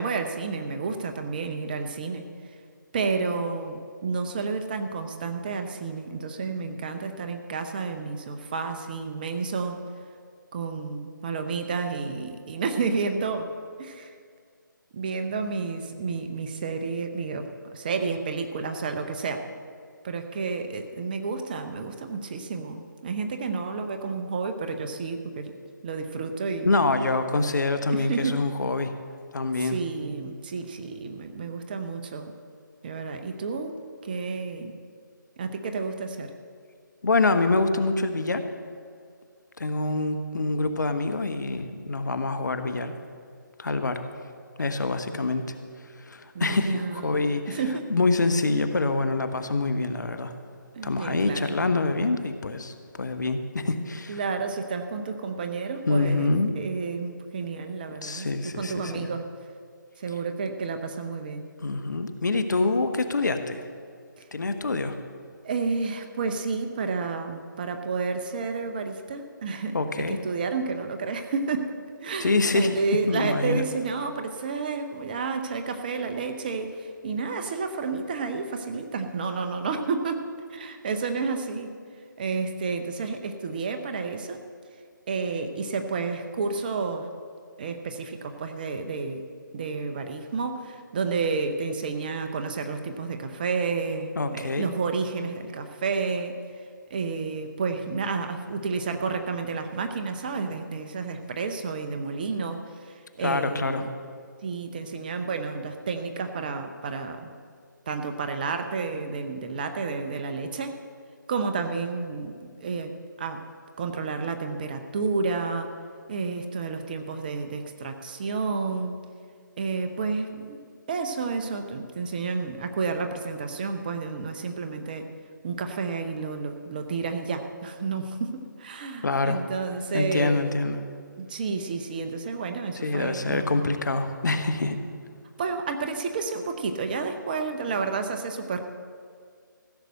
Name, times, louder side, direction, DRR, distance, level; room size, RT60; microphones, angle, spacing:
voice 1, 0.0-2.3 2.9-9.8 10.5-13.5 13.8-14.1 14.9-17.5 17.7-19.4 20.0-25.5 25.8-26.7 27.9-28.4 29.6-32.3 32.8-33.7 34.0-34.7 35.4-36.3 46.3-47.9 50.7-51.6 54.1-59.2 60.0-61.5 64.2-64.3 65.4-69.8 70.1-71.7 72.0-81.7 82.2-84.4 85.1-87.1 87.6-89.3 89.5-96.4 96.9-103.9 104.4-107.3 107.9-110.7 111.3-112.9 113.2-113.4 113.8-115.7 116.1-119.0 119.6-120.6 120.9-125.1 125.4-130.5 131.2-133.5 135.4-138.6, right 4 dB, 25° right, 6 dB, 0.7 m, -30 dB
voice 2, 26.6-28.9 29.3-29.8 37.0-38.4 39.6-42.9 43.6-44.0 44.6-45.5 46.0-47.6 47.9-50.3 50.8-54.2 55.9-56.5 58.0-59.1 61.6-63.6 64.3-65.0 69.7-70.2 72.2-72.7 73.1-73.6 94.2-94.7 103.2-103.8 129.0-129.4 129.9-130.8 132.8-134.8, left 3 dB, 60° left, 8 dB, 1.1 m, -25 dB
15.5 x 6.7 x 7.5 m, 2.1 s
figure-of-eight pair, 150°, 11 cm